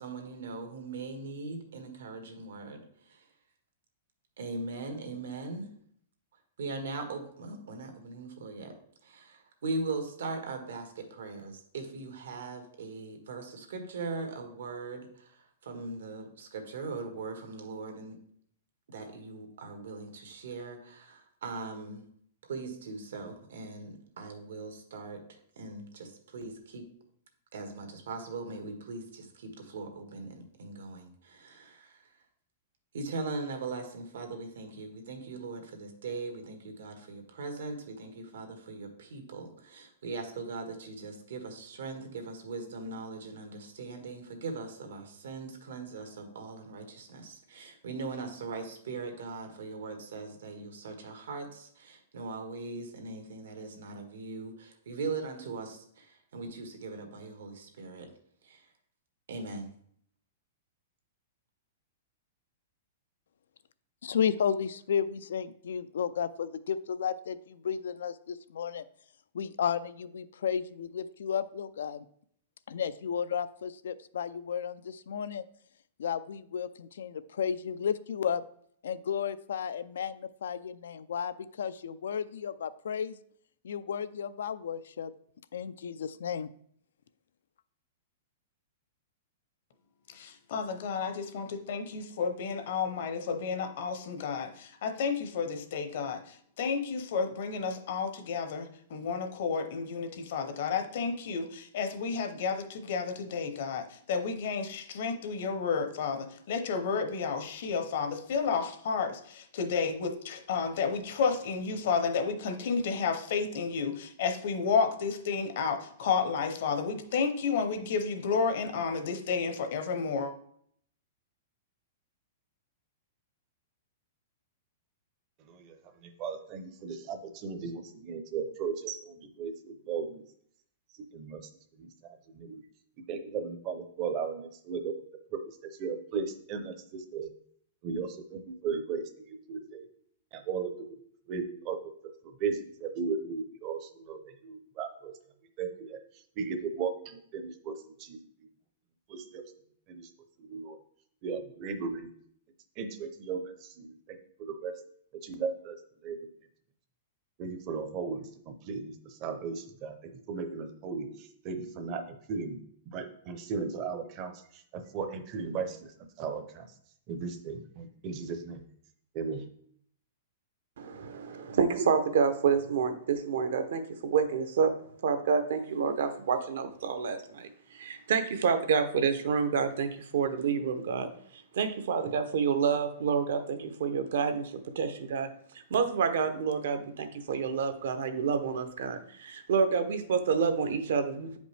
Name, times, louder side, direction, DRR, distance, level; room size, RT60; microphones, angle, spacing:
voice 1, 0.0-2.8 4.4-5.7 6.6-8.7 9.0-15.3 15.6-18.2 18.9-22.0 22.4-25.2 25.6-26.8 27.5-32.0 32.9-58.1 58.4-58.6 59.3-59.7, right 3 dB, 85° right, 5 dB, 1.4 m, -40 dB
voice 2, 64.0-68.8 69.3-72.1 72.7-75.4 76.0-78.4 78.8-83.2 83.6-85.1 85.5-86.5, left 7 dB, 85° left, 15 dB, 0.4 m, -33 dB
voice 3, 90.1-120.3, left 5 dB, 50° left, 8 dB, 0.7 m, -31 dB
voice 4, 125.4-130.2 131.1-131.5 131.8-132.6 133.1-134.9 135.3-137.3 137.8-139.9 140.3-141.0 141.3-141.8 142.4-145.1 145.4-146.0 146.4-148.5 149.1-149.5 149.9-150.1 150.4-150.8 151.2-152.1 152.8-154.8 155.1-155.8 156.0-156.3 157.4-162.6 162.9-165.9 166.2-166.7 167.1-168.6 169.1-169.5, right 5 dB, 25° right, 8 dB, 0.6 m, -36 dB
voice 5, 170.8-174.7 175.0-179.9 180.1-181.1 181.5-185.3 185.7-191.4, right 6 dB, 65° right, 9 dB, 0.8 m, -28 dB
8.6 x 5.1 x 3.3 m, 0.64 s
supercardioid pair, 180°, 0 cm